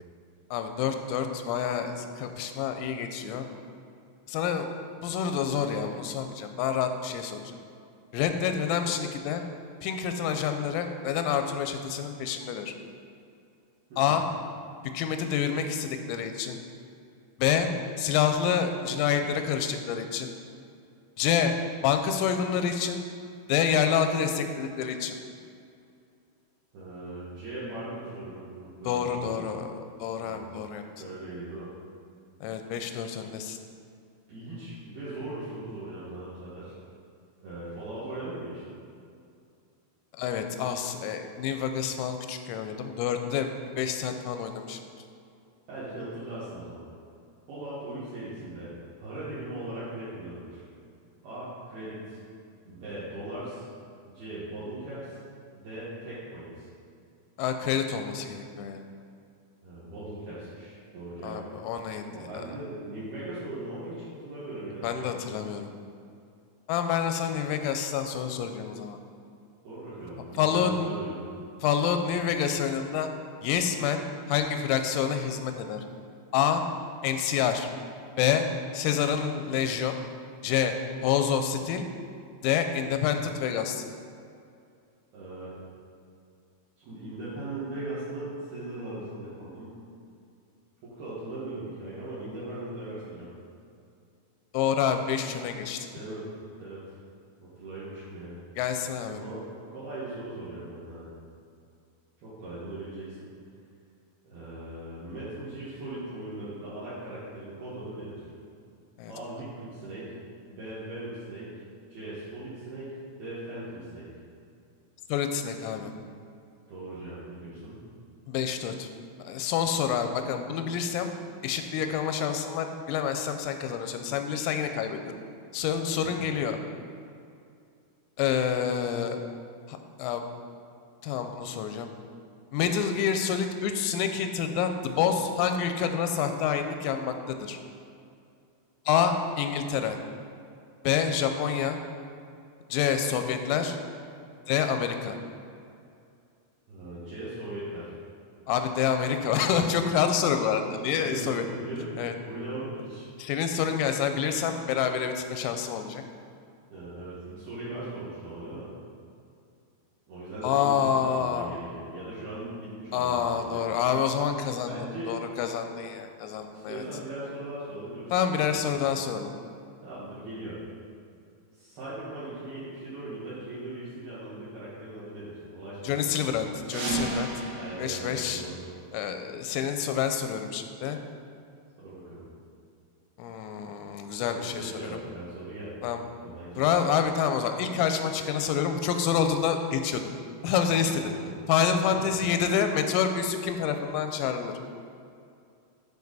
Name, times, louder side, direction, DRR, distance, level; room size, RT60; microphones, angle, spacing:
voice 1, 0.5-3.5 4.3-4.7 5.0-7.4 8.1-9.4 9.8-12.7 14.0-14.2 14.9-16.6 17.4-17.7 18.0-20.3 21.2-21.5 21.8-23.0 23.5-25.2 28.9-30.8 32.4-33.6 40.2-43.5 43.8-44.8 57.4-58.8 61.2-62.1 64.8-65.7 66.7-69.0 70.4-70.9 71.6-73.1 73.4-74.0 74.3-75.8 76.3-76.6 77.0-77.7 78.2-78.4 78.7-80.0 80.4-80.7 81.0-81.9 82.4-83.8 94.5-95.9 98.6-99.2 109.0-109.1 115.1-115.9 118.3-118.9 119.2-121.1 121.4-125.2 125.5-126.6 128.2-129.2 129.7-130.3 131.0-131.9 132.5-137.6 138.9-140.0 140.8-141.8 142.7-143.8 144.5-145.2 148.5-151.5 152.0-152.1 153.2-156.0 160.4-161.5 162.9-166.8 168.1-169.3 175.8-177.3 177.8-178.4 178.9-181.0 183.2-185.0 185.8-186.0 186.6-190.1 190.4-191.0 191.5-194.5, left 8 dB, 90° left, 7 dB, 3.3 m, -27 dB
voice 2, 26.7-29.5 30.2-30.4 31.0-31.7 34.3-36.7 37.4-38.7 45.7-46.8 47.5-48.7 49.0-50.6 51.2-52.2 52.6-53.6 54.1-55.2 55.5-56.7 59.6-61.4 62.1-65.2 69.6-71.2 85.1-85.5 86.8-89.7 90.8-93.3 95.9-96.3 96.6-97.0 97.4-98.4 99.1-101.1 102.2-103.2 104.2-108.2 109.1-110.1 110.5-111.5 111.9-112.9 113.2-114.1 116.7-117.8 125.9-126.2 146.7-147.9 150.9-153.1 156.7-158.7 160.1-163.6 164.7-165.1 166.5-168.6 169.8-170.6 171.5-176.3 177.5-178.6 181.8-182.2 184.2-186.7 191.0-191.2 191.8-192.1, right 1 dB, 60° right, -11 dB, 2.9 m, -39 dB
sound 1, 176.6-179.2, right 3 dB, 90° right, 4.1 m, -34 dB
11.5 x 4.8 x 4.0 m, 2.4 s
omnidirectional pair, 5.9 m